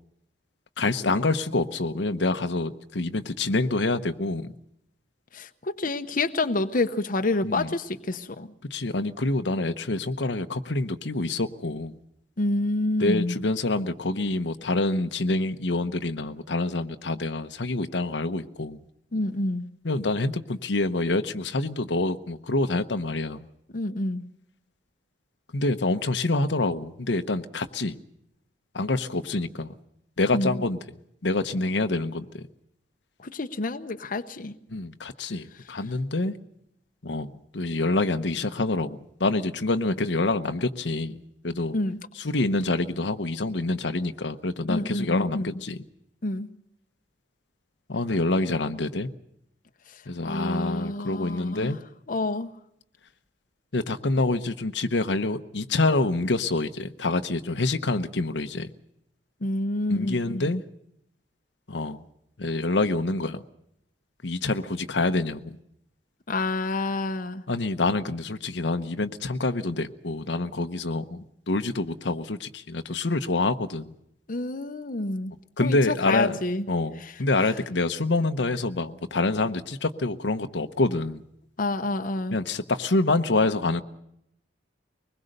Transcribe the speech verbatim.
갈, 안 갈 수가 없어. 왜냐면 내가 가서 그 이벤트 진행도 해야 되고, 그치. 기획자인데 어떻게 그 자리를 빠질 음, 수 있겠어. 그치. 아니, 그리고 나는 애초에 손가락에 커플링도 끼고 있었고, 내 음, 주변 사람들, 거기 뭐 다른 진행위원들이나 뭐 다른 사람들 다 내가 사귀고 있다는 거 알고 있고, 음, 음, 그냥 나는 핸드폰 뒤에 막 여자친구 사진도 넣어, 뭐 그러고 다녔단 말이야. 음, 음. 근데 일단 엄청 싫어하더라고. 근데 일단 갔지. 안 갈 수가 없으니까. 내가 짠 음. 건데. 내가 진행해야 되는 건데. 그치. 진행했는데 가야지. 음, 갔지. 갔는데, 어, 또 이제 연락이 안 되기 시작하더라고. 나는 이제 중간중간 계속 연락을 남겼지. 그래도 음, 술이 있는 자리기도 하고 이성도 있는 자리니까. 그래도 난 음, 계속 음, 연락 음, 음. 남겼지. 음. 아, 근데 연락이 잘 안 되대. 그래서, 아, 그러고 있는데, 아, 어, 이제 다 끝나고 이제 좀 집에 가려고 이 차로 옮겼어, 이제. 다 같이 좀 회식하는 느낌으로 이제. 음, 음, 옮기는데, 어, 이제 연락이 오는 거야. 그 이 차를 굳이 가야 되냐고. 아, 아니, 나는 근데 솔직히 나는 이벤트 참가비도 냈고, 나는 거기서 놀지도 못하고, 솔직히. 나 또 술을 좋아하거든. 음, 그럼 근데 이 차 알아, 가야지. 어, 근데 알아야 돼. 그 내가 술 먹는다 해서 막 뭐 다른 사람들 찝적대고 그런 것도 없거든. 아, 아, 그냥 아. 진짜 딱 술만 좋아해서 가는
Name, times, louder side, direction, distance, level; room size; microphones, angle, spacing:
voice 1, 0.8-4.5 7.4-7.7 8.7-12.0 13.0-18.8 19.8-23.5 25.5-28.0 28.7-29.7 30.2-30.8 31.2-32.5 34.7-36.3 37.0-41.8 42.2-45.8 47.9-49.1 50.1-51.8 53.7-58.7 59.9-60.6 61.7-62.0 62.4-63.4 64.2-65.6 67.5-73.9 75.6-76.4 76.7-81.2 82.3-83.8, left 2 dB, 80° left, 1.0 m, -26 dB
voice 2, 5.3-8.5 12.4-13.4 19.1-19.7 23.7-24.3 30.3-30.6 33.2-34.5 41.7-42.0 44.7-45.5 46.2-46.5 49.9-51.8 52.1-52.5 59.4-60.5 66.3-67.4 74.3-75.3 75.6-76.6 77.0-77.1 81.6-82.4, left 2 dB, 50° left, 0.9 m, -28 dB
23.0 x 20.5 x 6.7 m
head